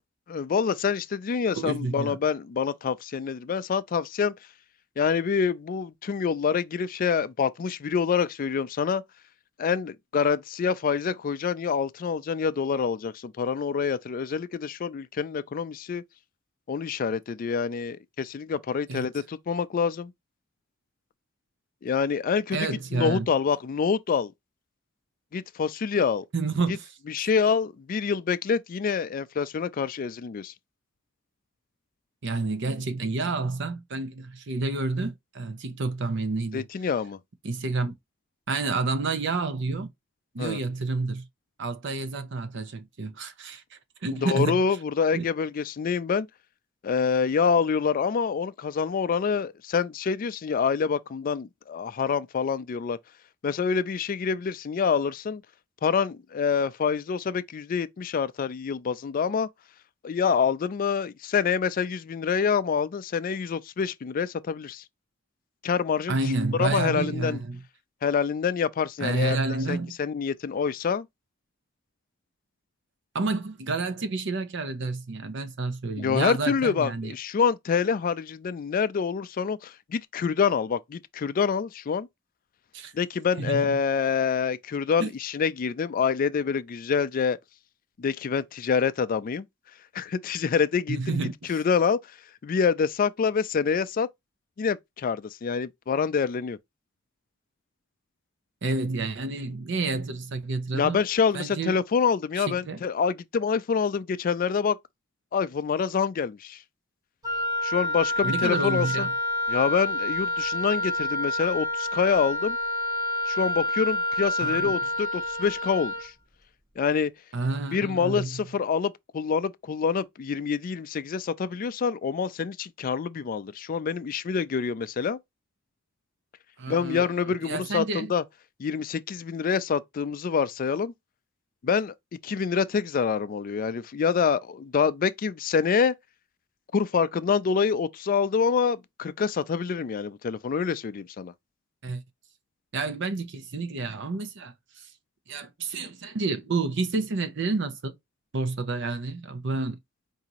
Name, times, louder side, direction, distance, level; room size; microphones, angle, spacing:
voice 1, 0.3-4.3 5.0-9.0 9.6-16.0 16.7-20.1 21.8-22.6 22.9-24.3 25.3-26.2 27.1-30.5 36.5-37.2 40.4-40.6 44.2-46.3 46.8-53.0 53.4-55.4 55.8-59.5 60.0-64.8 65.6-66.2 66.6-67.4 68.0-69.4 69.7-71.1 76.0-82.1 82.9-87.4 88.0-89.5 89.9-91.2 91.5-92.0 92.4-94.1 94.6-96.6 100.7-104.8 105.3-106.6 107.6-108.9 109.5-112.6 113.3-116.1 116.8-117.1 117.7-125.2 126.7-128.2 128.6-130.9 131.6-131.9 132.2-135.9 136.7-141.3, left 6 dB, 45° left, 0.3 m, -26 dB
voice 2, 1.6-2.2 18.9-19.1 22.5-23.3 26.3-26.9 32.2-36.7 37.4-37.9 38.5-39.9 40.3-41.2 41.6-44.6 45.1-45.2 66.1-67.6 69.0-69.9 73.1-77.1 82.7-82.9 83.4-83.6 85.0-85.1 90.9-91.5 98.6-101.0 101.3-101.8 102.4-102.8 108.2-109.1 114.4-114.8 117.3-118.3 126.6-127.0 127.4-128.1 141.8-142.0 142.7-144.9 145.3-147.9 148.3-149.8, right 3 dB, 65° right, 0.7 m, -29 dB
Wind instrument woodwind instrument, 107.2-116.1, left 1 dB, 20° right, 1.3 m, -28 dB
4.9 x 2.7 x 2.9 m
head